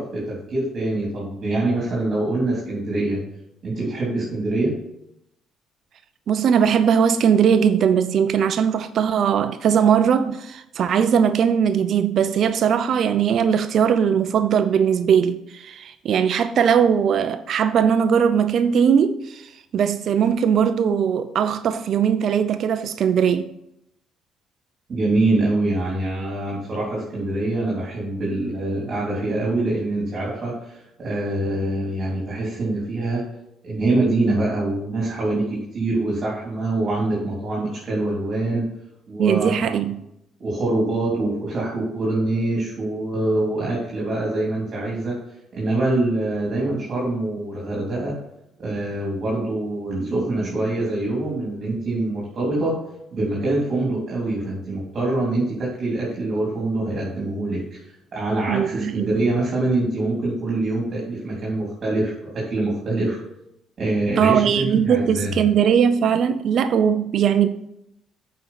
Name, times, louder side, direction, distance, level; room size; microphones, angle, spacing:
voice 1, 0.0-3.2 3.6-4.7 24.9-33.2 33.6-38.6 39.1-39.9 40.4-45.2 45.5-48.2 48.6-52.8 53.1-57.9 58.1-63.2 63.8-65.4, right 2 dB, 40° right, 3.4 m, -24 dB
voice 2, 6.3-23.5 39.2-40.0 58.5-59.1 64.2-67.5, right 7 dB, 60° right, 0.5 m, -19 dB
8.3 x 5.2 x 5.8 m
cardioid pair, 105°, 0 cm